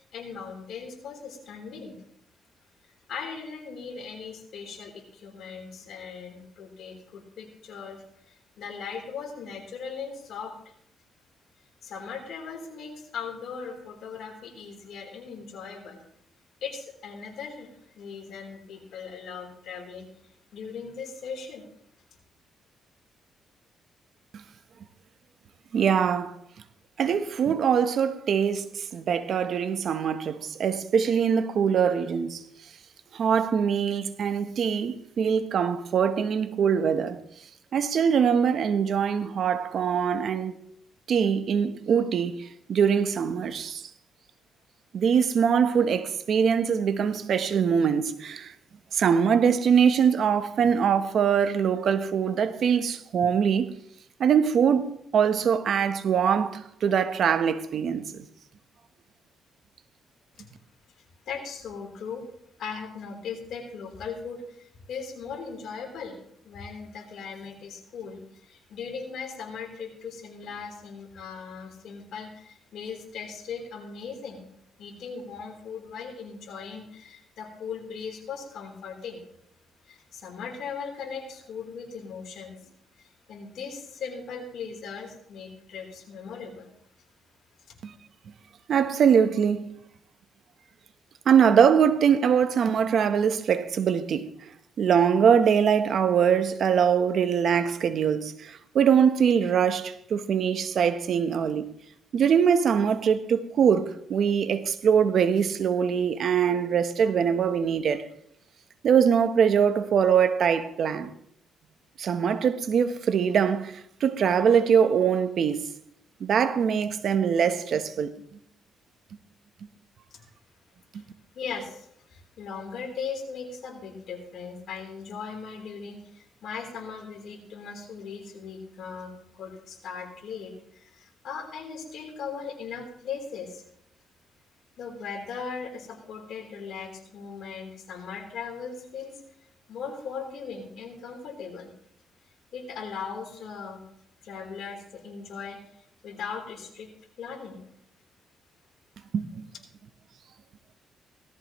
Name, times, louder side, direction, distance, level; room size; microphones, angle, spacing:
voice 1, 0.0-2.0 3.1-10.5 11.8-16.0 16.6-17.7 18.0-20.1 20.5-21.7 61.3-62.3 62.6-66.2 66.4-74.5 74.8-79.2 79.8-82.7 83.0-86.7 120.1-120.2 121.3-133.6 134.8-139.2 139.7-141.7 142.5-143.8 144.2-145.6 146.0-146.9 147.2-147.6, left 6 dB, 70° left, 3.7 m, -38 dB
voice 2, 25.7-26.3 27.0-32.4 33.1-37.2 37.7-40.6 41.1-42.4 42.7-43.8 44.9-48.5 48.9-53.7 54.2-58.2 87.8-87.9 88.7-89.7 91.3-94.3 94.8-101.7 102.1-108.0 108.8-111.1 112.0-113.7 114.0-115.7 116.2-118.1 149.1-149.4, right 7 dB, 60° right, 1.0 m, -23 dB
17.5 x 13.5 x 3.1 m
cardioid pair, 90°, 0 cm